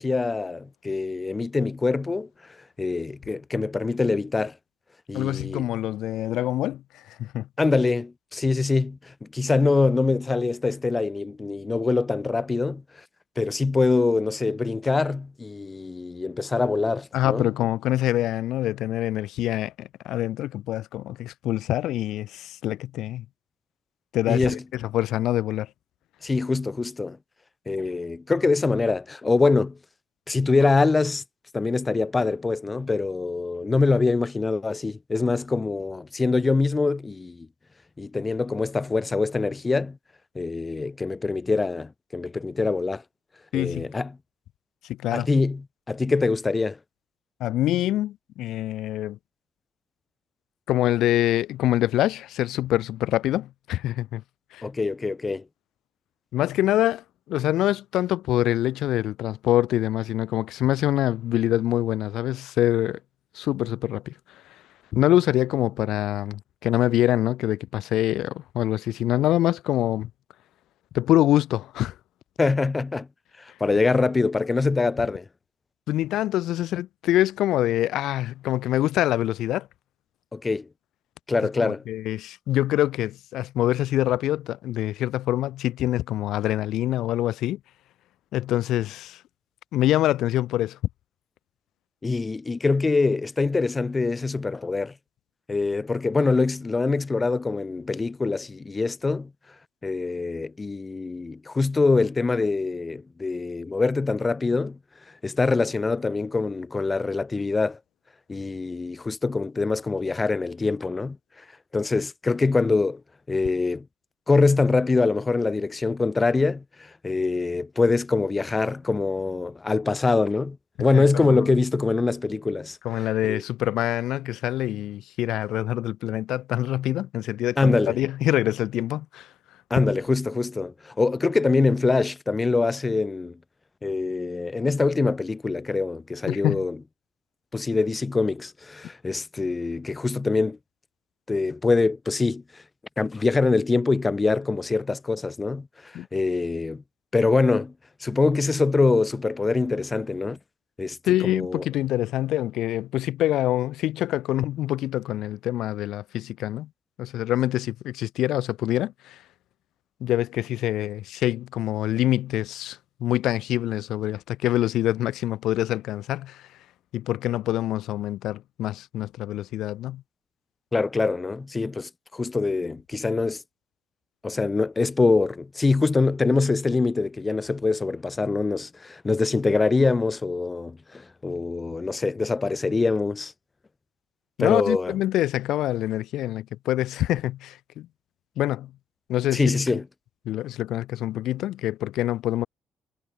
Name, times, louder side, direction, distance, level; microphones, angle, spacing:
voice 1, 0.0-2.3 2.8-4.5 5.1-5.7 7.6-12.8 13.4-17.5 24.3-24.6 26.2-27.2 27.7-29.8 30.3-31.2 31.5-37.5 38.0-40.0 40.4-43.0 43.5-44.1 45.1-46.8 54.6-55.4 72.4-73.1 73.4-75.2 80.3-80.7 81.3-81.8 92.0-94.9 95.5-99.3 99.8-104.8 105.2-107.8 108.3-111.2 111.7-113.0 113.3-113.9 114.3-123.4 127.6-128.0 129.7-133.4 133.8-136.8 137.5-140.6 141.3-142.6 143.0-146.8 147.1-147.7 148.0-150.4 150.8-151.0 151.2-151.6 170.7-173.4 174.2-183.3 184.4-184.9 189.3-189.8, left 3 dB, 25° left, 0.5 m, -24 dB
voice 2, 5.1-7.5 17.1-23.3 24.1-25.7 43.5-43.9 44.8-45.3 47.4-49.2 50.7-54.2 54.5-54.6 56.3-63.0 63.3-64.4 64.9-70.1 70.9-71.9 75.9-79.7 81.6-87.6 88.3-89.2 89.7-90.8 120.9-121.5 122.8-129.3 136.3-136.6 145.9-146.1 151.1-156.7 157.0-159.2 160.0-166.5 166.9-170.0 184.4-187.9 188.4-188.7 189.1-189.6 190.3-192.5, left 14 dB, 85° left, 0.6 m, -25 dB
cardioid pair, 90°, 0 cm